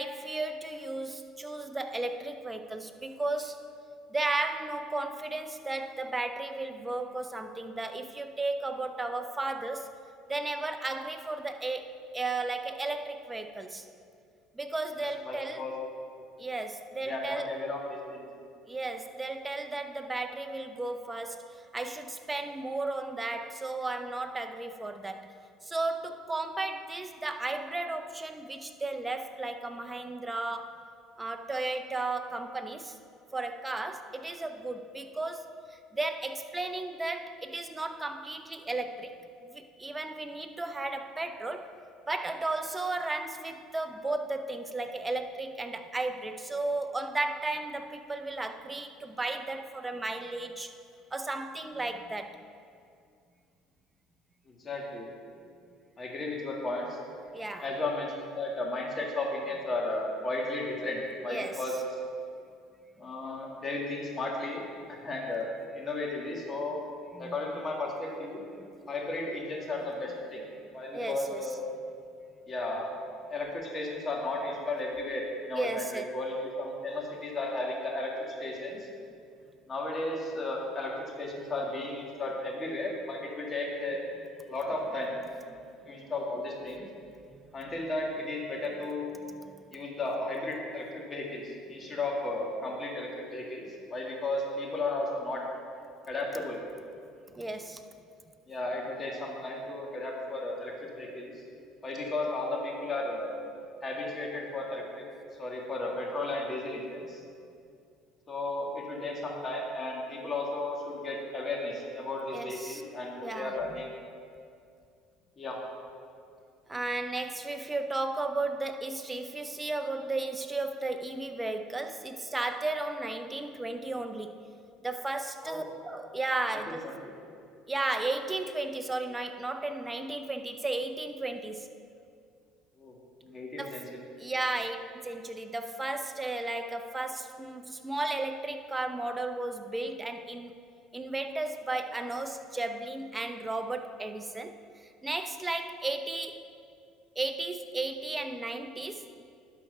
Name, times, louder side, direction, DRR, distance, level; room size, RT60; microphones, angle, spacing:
voice 1, 0.0-3.6 4.1-10.0 10.3-13.8 14.5-15.6 16.4-17.5 18.7-25.3 25.6-30.8 31.2-33.0 33.3-39.2 39.5-41.8 42.1-50.7 51.1-52.4 57.3-57.7 61.3-61.6 67.1-67.3 68.6-68.7 70.9-71.4 75.6-76.0 85.5-85.6 87.3-87.4 89.5-89.6 97.3-97.8 112.3-112.8 113.2-113.5 116.7-124.4 124.8-126.9 127.7-131.7 133.6-133.8 134.2-140.6 140.9-144.6 145.0-146.4 147.2-149.2, right 2 dB, 15° right, 8 dB, 0.7 m, -34 dB
voice 2, 15.2-15.7 17.0-17.8 18.1-18.3 54.5-55.1 56.0-57.0 57.6-61.8 63.0-64.6 64.9-65.5 65.7-66.8 67.2-68.4 68.9-70.4 70.7-71.6 72.5-72.9 73.3-78.9 79.7-80.9 81.2-84.0 84.5-85.1 85.9-86.9 87.5-89.1 89.7-95.4 96.1-96.6 98.5-101.4 101.8-103.3 103.8-105.0 105.4-107.2 108.3-113.9 115.4-115.6 125.4-125.7 126.5-127.1 132.8-132.9 133.2-133.9, left 2 dB, 30° left, -1 dB, 2.0 m, -34 dB
11.5 x 4.5 x 5.5 m, 2.4 s
supercardioid pair, 80°, 0 cm